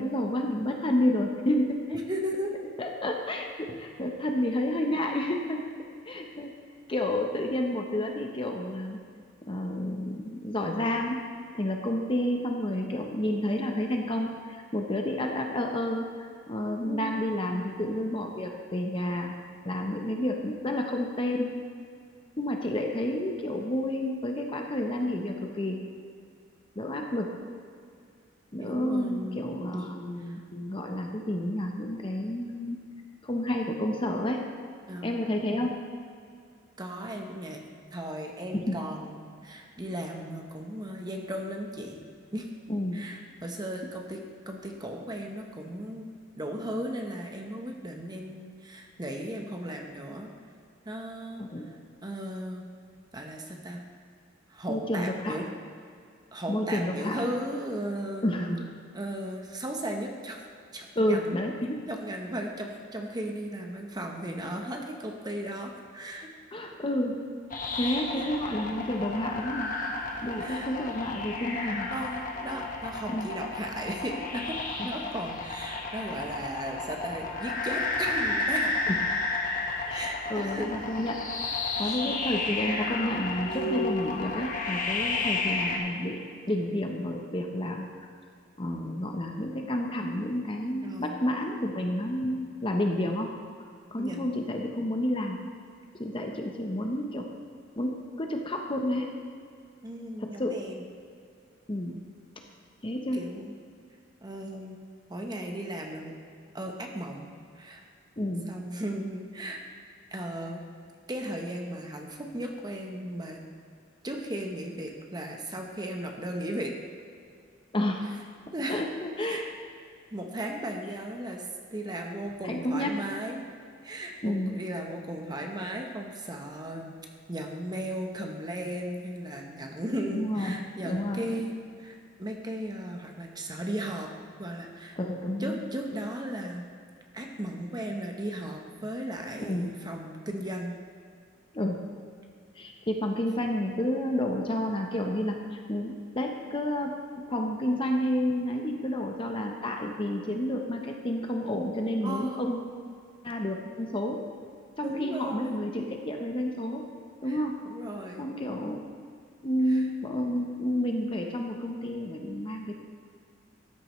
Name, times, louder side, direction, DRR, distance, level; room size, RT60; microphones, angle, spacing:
voice 1, 0.0-1.8 2.8-5.7 6.1-6.5 6.9-9.0 9.5-11.2 11.5-19.3 19.6-21.5 22.4-25.8 26.8-27.3 28.5-32.8 33.2-34.4 35.0-35.8 38.5-38.8 42.7-43.1 51.4-51.6 54.7-55.4 56.5-57.2 58.2-58.7 61.0-61.8 66.5-67.2 67.5-69.7 70.2-71.9 73.1-73.3 74.8-74.9 78.9-79.0 79.8-81.1 81.5-86.2 86.5-87.8 88.6-93.3 93.9-95.4 96.0-97.3 97.8-99.1 100.2-100.6 101.7-102.0 102.8-103.2 108.2-108.4 117.7-118.1 118.7-119.4 122.4-122.9 124.2-124.5 130.1-130.6 130.9-131.2 135.0-135.6 139.4-139.7 141.5-141.8 142.6-146.9 147.3-152.6 153.2-154.2 154.8-156.9 157.2-157.6 158.2-158.8 159.4-162.8, left 1 dB, 25° left, 2 dB, 0.9 m, -30 dB
voice 2, 1.9-2.5 16.9-17.1 28.6-29.4 29.7-29.9 30.2-30.4 34.9-35.1 36.8-37.6 37.9-42.0 42.3-42.5 42.9-46.1 46.4-50.3 50.8-51.4 52.0-52.6 53.1-53.8 54.5-55.5 56.3-58.3 58.9-60.4 60.7-61.4 61.9-66.3 68.2-68.3 70.4-70.7 71.9-74.6 74.8-78.7 79.9-80.7 81.8-82.0 83.5-83.8 90.8-91.1 94.0-94.2 99.8-100.9 103.1-103.5 104.2-104.8 105.1-106.2 106.5-107.8 108.5-109.6 110.1-110.6 111.1-113.4 114.0-116.7 118.5-118.8 119.2-119.5 120.1-121.4 121.7-123.4 123.8-126.9 127.3-134.1 134.4-135.0 135.4-136.6 137.1-140.7 152.0-152.5 154.8-155.6 157.2-158.2 159.7-159.9, right 1 dB, 20° right, 2 dB, 1.0 m, -36 dB
sound 1, 67.5-85.8, left 3 dB, 45° left, 1.2 m, -32 dB
13.5 x 9.7 x 3.2 m, 2.3 s
head